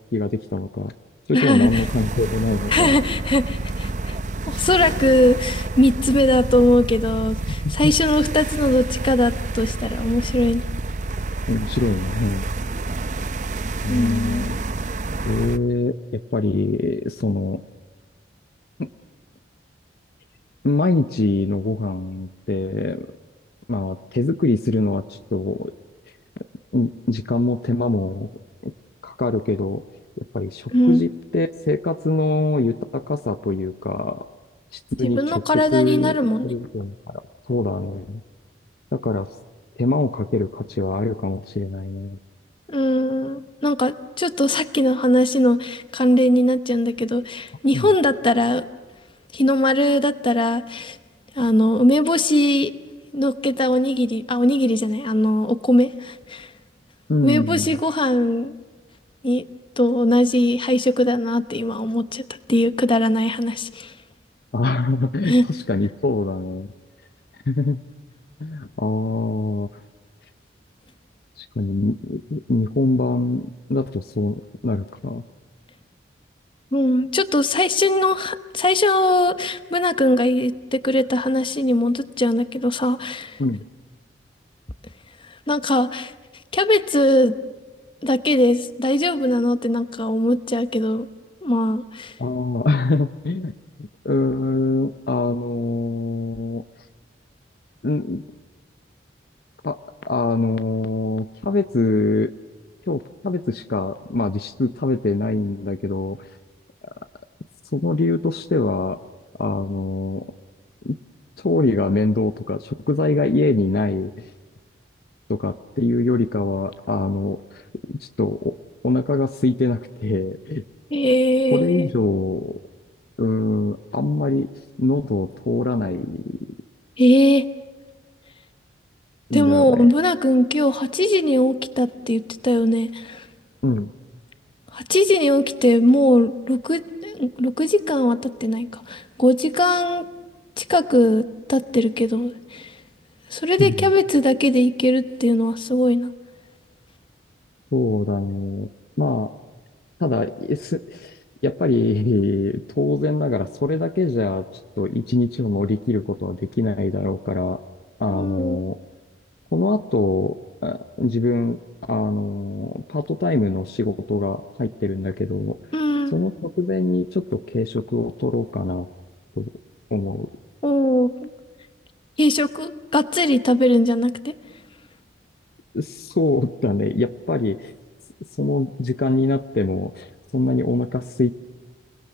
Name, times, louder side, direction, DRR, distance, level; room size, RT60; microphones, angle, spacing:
voice 1, 0.1-0.9 1.3-2.9 7.5-7.6 11.5-12.4 13.8-14.6 15.2-16.0 16.3-17.6 18.8-18.9 20.6-23.1 23.7-25.7 26.7-28.3 28.6-28.7 29.0-29.8 30.2-34.3 34.7-36.2 36.4-37.2 37.5-38.2 38.9-39.3 39.8-42.2 47.7-47.9 57.1-57.8 64.5-66.7 67.5-67.8 68.4-69.7 71.4-75.2 83.4-83.6 92.2-93.5 93.8-96.6 97.8-98.2 99.6-99.8 100.0-102.3 102.9-106.2 107.7-109.0 109.4-110.2 110.8-111.0 111.4-114.3 115.3-117.6 118.0-118.6 118.8-120.6 121.5-122.6 123.2-124.5 124.8-126.4 129.3-129.9 133.6-133.9 143.6-143.9 147.7-148.7 149.0-149.3 150.0-154.5 154.8-157.6 158.0-158.8 159.5-160.4 160.6-161.6 161.9-165.6 166.1-168.9 169.4-169.5 169.9-170.3 175.7-177.7 178.4-181.3, left 2 dB, 55° left, 12 dB, 0.7 m, -23 dB
voice 2, 1.3-1.9 2.7-4.1 4.5-10.6 13.9-14.5 30.7-31.0 35.0-36.5 42.7-48.6 49.3-51.0 51.4-52.7 53.1-56.5 57.2-58.5 59.2-59.4 59.8-63.9 65.3-65.4 76.7-83.4 85.5-86.1 86.5-87.3 88.0-91.1 91.4-92.1 120.9-121.9 127.0-127.5 129.3-133.3 134.7-140.0 140.6-141.2 141.5-142.8 143.3-146.1 158.1-158.6 165.7-166.1 170.6-171.3 172.2-174.3, left 1 dB, 30° left, 12 dB, 1.0 m, -20 dB
sound 1, 1.6-15.6, right 2 dB, 40° right, 0.7 m, -28 dB
29.0 x 20.5 x 6.8 m, 1.3 s
head